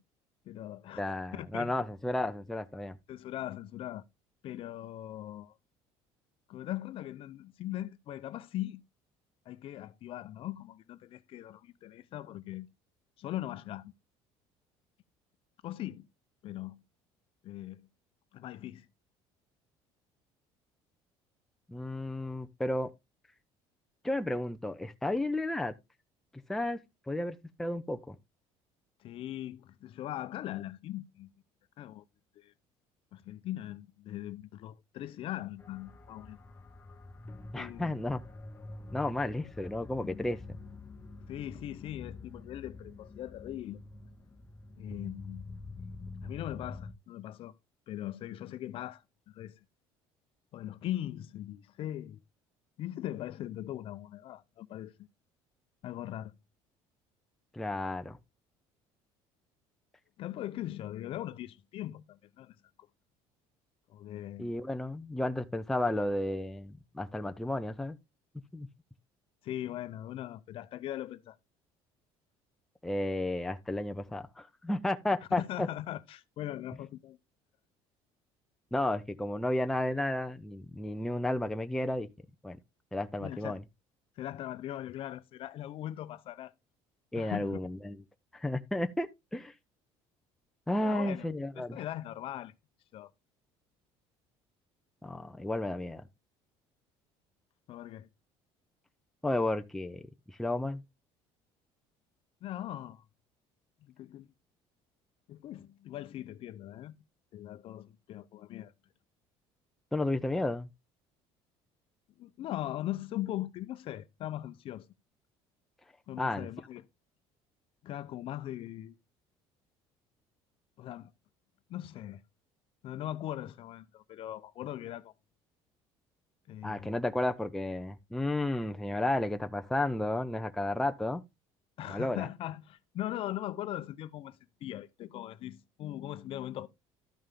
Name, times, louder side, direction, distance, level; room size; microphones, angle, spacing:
voice 1, 0.5-1.1 1.3-1.7 3.1-4.0 4.4-5.5 6.5-8.8 9.5-12.7 13.2-13.9 15.6-16.1 16.4-16.8 17.4-17.9 18.3-18.9 29.0-31.3 31.8-32.0 32.4-32.5 33.1-36.4 37.5-37.9 41.3-43.8 44.8-45.4 46.2-47.5 47.9-49.6 50.5-52.2 52.8-54.9 55.8-56.3 60.2-62.6 63.9-64.5 69.4-71.4 75.4-77.2 83.2-83.6 84.2-86.5 87.1-87.6 90.8-91.3 91.6-92.5 92.9-93.1 97.7-98.1 102.4-103.0 103.8-104.3 105.3-107.0 107.3-108.7 112.2-114.9 116.1-116.9 117.8-118.9 120.8-121.1 121.7-122.2 122.8-125.1 126.5-127.0 131.8-136.7, left 13 dB, 50° left, 0.7 m, -40 dB
voice 2, 1.0-3.0 21.7-22.9 24.0-25.7 26.5-26.8 27.1-28.2 37.5-38.2 38.9-40.4 57.5-58.2 64.4-68.0 68.5-68.7 72.8-75.7 78.7-82.1 82.4-82.6 82.9-83.6 87.1-88.0 88.3-89.5 90.7-91.8 95.0-96.0 99.2-100.0 100.4-100.8 109.9-110.7 116.2-116.5 126.6-131.2 131.8-132.3, left 1 dB, 5° left, 0.5 m, -32 dB
sound 1, 35.6-46.9, left 3 dB, 20° left, 0.9 m, -46 dB
12.5 x 5.5 x 3.8 m
cardioid pair, 140°, 12 cm